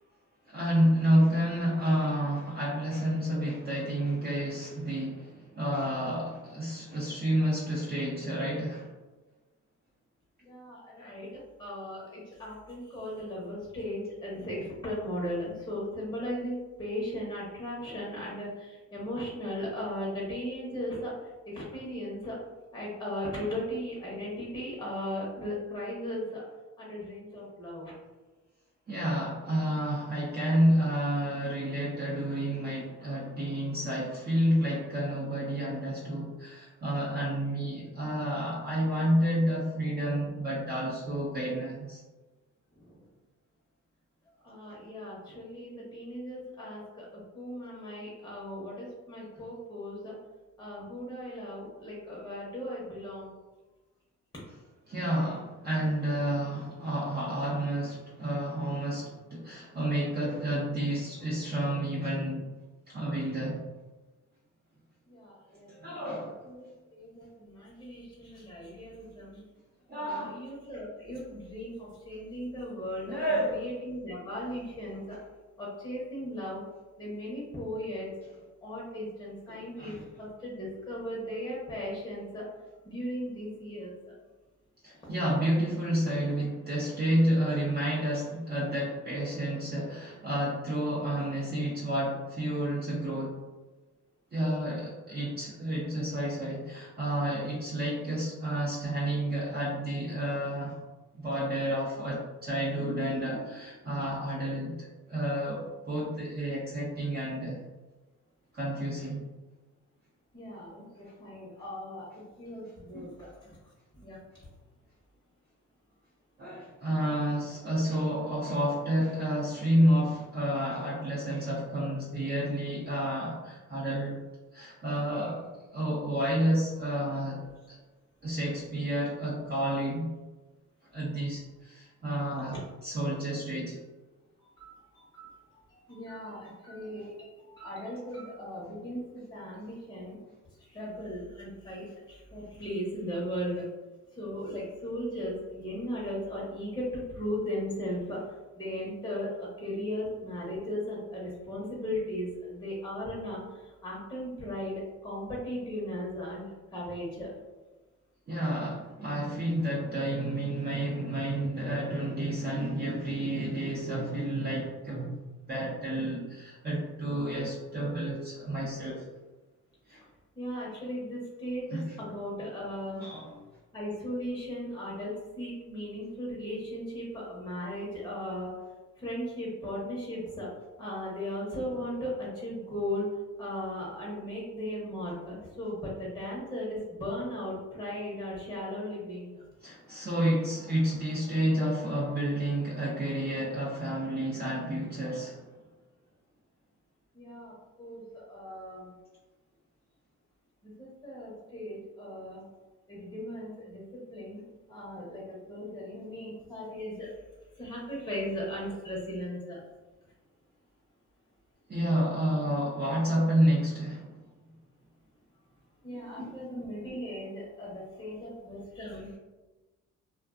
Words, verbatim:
And often uh, adolescence with I think is the uh, s- extremist stage, right? Yeah, right. Uh, it's often called the lover stage at the Shakespeare model. So, symbolizing passion, attraction, and uh, emotional, uh, the teenagers uh, experience uh, at uh, puberty, identity, uh, cr- crisis, uh, and dreams of love. Yeah, uh, I can uh, relate uh, during my uh, teens. I felt like uh, nobody understood uh, and me. Uh, I wanted uh, freedom, but also guidance. Uh, yeah, actually, the teenagers ask, uh, "Whom am I? Uh, what is my purpose? Uh, who do I love? Like, uh, where do I belong?" Yeah, and uh, uh, almost, uh, almost uh, make uh, uh, this strong even uh, wilder. Yeah, yes, uh, it's a phase of imagination and idealism. Uh, youth, uh, youth dream of changing the world, of creating revolutions, of chasing love. The many poets, artists, and scientists first discover their passions uh, during these years. Yeah, beautiful side with the stage uh, remind us uh, that patience uh, through uh, messy it's what fuels growth. Yeah, it's it's uh, sorry sorry. Uh, it's like uh, s- uh, standing at the uh, border of a childhood and uh, uh, adult, uh, both exciting and confusing. Yeah, okay, fine. Uh, it feels both. Yeah. Uh, s- uh, so, uh, so after a stream of uh, adolescence of comes the early uh, adult, uh, uh, why does uh, Shakespeare uh, call it uh, this uh, soldier stage? Yeah, actually, adulthood uh, begins with ambition, struggle, and fight for place in the world. So, like soldiers, young adults are eager to prove themselves. They enter a careers, marriages, and uh, responsibilities. They are an uh, often pride, competitiveness, and courage. Yeah, I feel that uh, in, in my mind, uh, twenties and every days I feel like a battle uh, to establish myself. Yeah, actually, this stage is about uh, isolation. Adults seek meaningful relationship, uh, marriage, uh, friendship, partnerships. Uh, they also want to achieve goal uh, and make their mark. So, but the dancer is burnout, pride, or shallow living. So it's it's the stage of uh, building a career, uh, families, and futures. Yeah, of course. Um, This is the stage uh, which demands discipline, uh, like a soldier. You mean courage, sacrifice, and resilience. Yeah. Uh, what's happened next? Yeah, after the middle age, uh, the stage of wisdom,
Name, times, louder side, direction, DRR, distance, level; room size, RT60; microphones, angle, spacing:
voice 1, 0.5-8.9 28.9-42.0 54.9-62.5 62.9-63.6 65.7-66.4 69.9-70.4 73.1-73.6 74.9-75.0 79.5-80.1 84.8-93.4 94.3-100.8 101.1-107.6 108.5-109.3 112.9-113.1 116.4-127.8 128.2-130.1 130.9-133.8 158.3-165.2 165.5-169.0 169.9-170.0 171.7-172.0 173.0-173.4 189.6-195.5 211.7-214.2 215.9-216.3, right 1 dB, 35° right, -6 dB, 0.7 m, -30 dB
voice 2, 10.4-21.1 21.5-22.4 22.7-26.4 26.8-28.0 42.9-43.0 44.4-50.1 50.6-53.4 65.1-65.7 66.1-69.4 70.0-73.2 73.5-75.2 75.6-76.6 77.0-78.1 78.6-82.5 82.8-84.1 110.3-113.6 113.9-114.2 134.6-135.3 135.7-140.2 140.6-143.7 144.1-148.2 148.5-157.3 170.4-173.1 173.7-178.5 179.0-180.5 180.8-183.1 183.4-189.4 197.1-198.9 200.6-202.4 202.9-204.4 204.7-207.1 207.6-209.6 215.8-219.2, equal, 15° left, -5 dB, 0.8 m, -37 dB
2.3 x 2.2 x 2.4 m, 1.2 s
cardioid pair, 90°, 30 cm